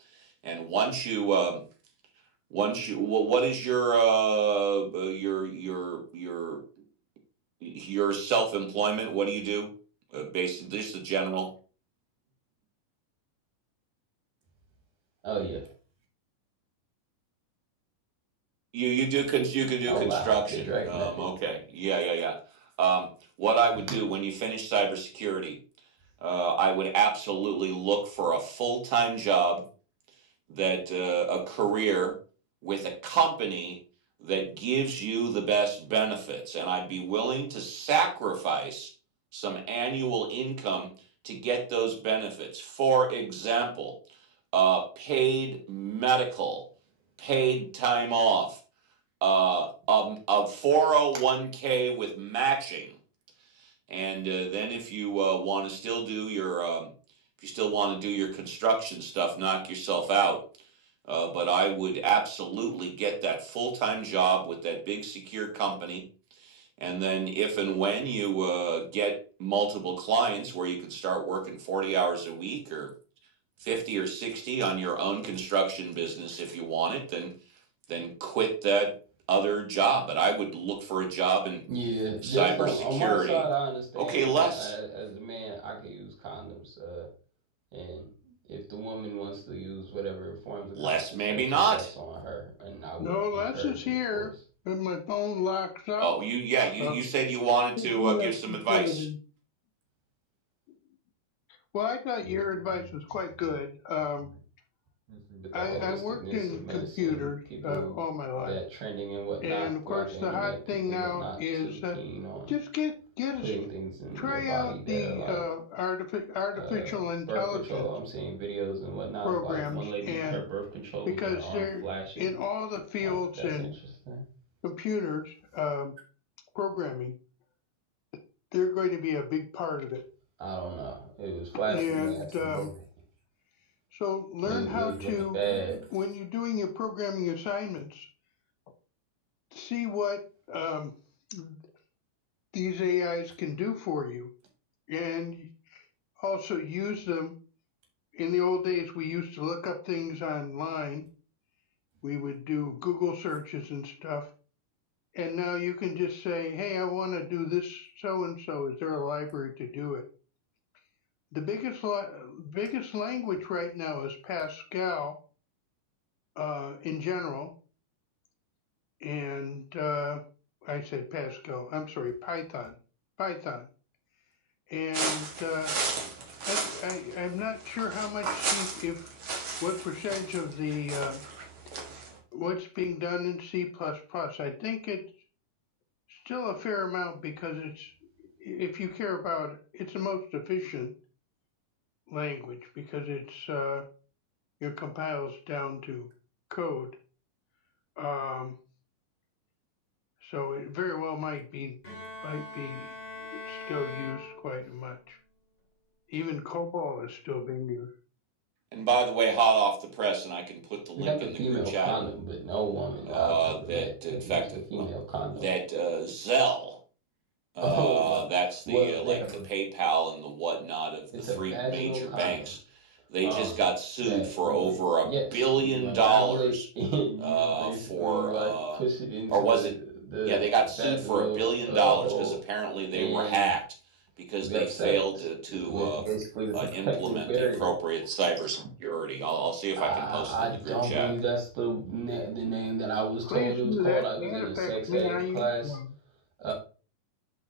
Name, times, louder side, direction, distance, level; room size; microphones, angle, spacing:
voice 1, 0.4-1.6 2.5-6.6 7.6-9.7 10.1-11.5 18.7-22.4 22.8-23.1 23.4-25.6 26.2-29.6 30.5-32.2 32.6-33.8 34.2-38.9 39.3-40.9 41.2-43.9 44.5-46.6 47.2-48.6 49.2-52.9 53.9-56.9 57.4-60.4 61.1-66.0 66.4-72.9 73.6-77.3 77.9-78.9 79.3-81.6 82.2-83.4 84.0-84.8 90.8-91.9 96.0-99.1 208.7-211.1 211.5-211.9 213.1-214.9 215.4-216.8 217.6-219.2 219.5-222.6 223.1-226.7 227.2-228.8 229.3-229.7 230.3-233.6 234.3-236.0 236.5-241.1, right 6 dB, 70° right, 2.7 m, -28 dB
voice 2, 15.2-15.7 19.9-21.3 23.9-24.0 81.7-87.1 87.7-91.0 91.3-93.8 94.1-94.3 102.4-102.6 105.1-107.9 108.5-110.6 110.9-111.4 111.6-112.5 113.4-115.4 116.6-116.9 117.3-122.3 123.0-123.7 124.1-124.2 130.4-132.7 134.5-135.9 211.0-215.5 217.6-218.2 218.7-219.5 221.1-222.4 223.2-223.6 224.0-229.7 230.1-230.4 230.8-232.4 232.9-233.5 234.4-237.7 239.8-245.8 246.4-246.5, right 4 dB, 85° right, 3.6 m, -33 dB
voice 3, 93.0-94.3 94.7-96.1 96.8-97.1 97.8-99.2 101.7-104.3 105.5-108.6 109.4-112.0 112.5-113.6 114.2-117.9 119.2-120.4 121.1-121.9 122.2-123.7 124.6-126.0 126.6-127.2 128.5-130.0 131.5-132.7 133.9-135.4 135.9-138.1 139.5-140.9 141.3-141.6 142.5-144.3 144.9-145.5 146.2-147.3 148.1-151.0 152.0-154.3 155.1-160.0 161.3-165.1 166.4-167.5 169.0-170.2 170.6-172.8 173.2-173.7 174.7-175.8 176.5-179.1 179.6-181.2 182.3-185.0 186.1-187.9 188.4-190.9 192.1-193.9 194.6-196.1 196.5-196.9 198.0-198.6 200.2-201.8 202.2-203.0 203.5-205.2 206.1-207.9 243.3-245.9, left 7 dB, 75° left, 2.1 m, -32 dB
sound 1, 174.9-182.1, right 4 dB, 50° right, 1.8 m, -34 dB
Bowed string instrument, 201.8-205.0, left 2 dB, 20° left, 1.6 m, -42 dB
11.0 x 3.9 x 2.9 m
omnidirectional pair, 3.8 m